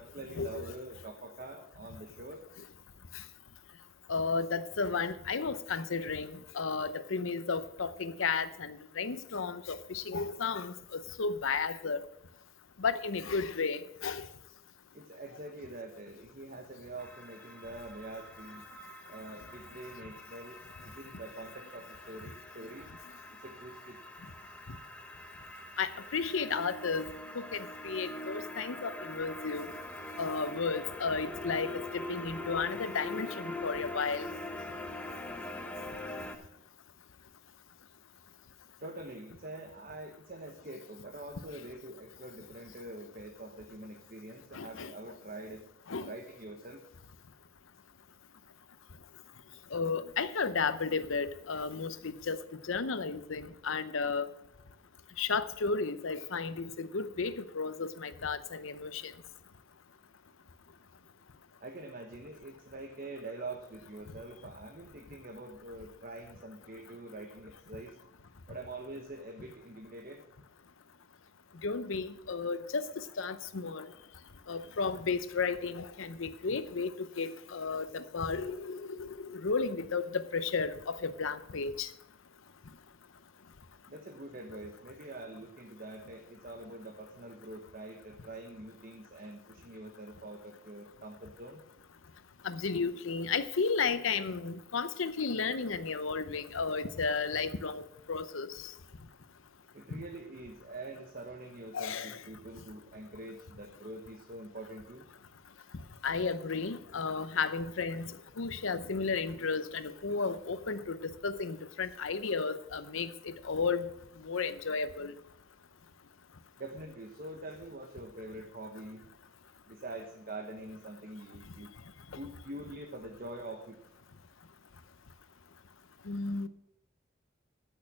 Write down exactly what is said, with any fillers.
Shopaka on the shore. Uh, that's the one I was considering. Uh, the premise of talking cats and rainstorms or fishing sounds are so biased, but in a good way. It's exactly that. uh, He has a way of making the reality uh, deeply natural within the context of the story. Story. It's a good tip. I appreciate authors who can create those kinds of immersive uh, worlds. Uh, it's like stepping into another dimension for a while. Totally, it's a I, it's an escape, but also a way to explore different uh, phases of the human experience. Have you ever tried writing yourself? Uh, I have dabbled a bit, uh, mostly just journalizing and uh, short stories. I find it's a good way to process my thoughts and emotions. I can imagine it. It's like a dialogues with yourself. I've been thinking about uh, trying some creative writing exercise, but I'm always a bit intimidated. Don't be, uh, just start small. Uh, prompt based writing can be a great way to get uh, the ball rolling without the pressure of a blank page. That's a good advice. Maybe I'll look into that. It's all about the personal growth, right? Trying new things and pushing yourself out of your comfort zone. Absolutely. I feel like I'm constantly learning and evolving. Oh, it's a lifelong process. It really is, and surrounding yourself with people who encourage that growth is so important too. I agree. Uh, having friends who share similar interests and who are open to discussing different ideas uh, makes it all more enjoyable. Definitely. So, tell me, what's your favorite hobby besides gardening? Something you do pu- purely for the joy of it.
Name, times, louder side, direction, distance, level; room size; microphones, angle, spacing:
voice 1, 0.0-2.4 14.9-18.7 19.1-20.6 20.8-22.9 23.4-24.0 38.8-45.7 46.0-46.8 61.6-68.0 68.5-70.2 83.9-91.6 99.7-105.1 116.6-119.0 119.7-121.7 122.1-123.8, right 2 dB, 45° right, 1.1 m, -45 dB
voice 2, 4.1-12.0 12.8-14.3 24.7-24.8 25.8-29.7 30.2-34.3 44.5-44.9 45.9-46.1 49.7-54.3 55.2-59.1 71.6-73.9 74.5-81.9 92.4-98.7 101.7-102.2 106.0-113.9 114.2-115.1 126.1-126.5, left 4 dB, 80° left, 0.8 m, -33 dB
sound 1, 17.0-36.4, left 2 dB, 5° left, 1.0 m, -43 dB
14.5 x 6.6 x 6.2 m
head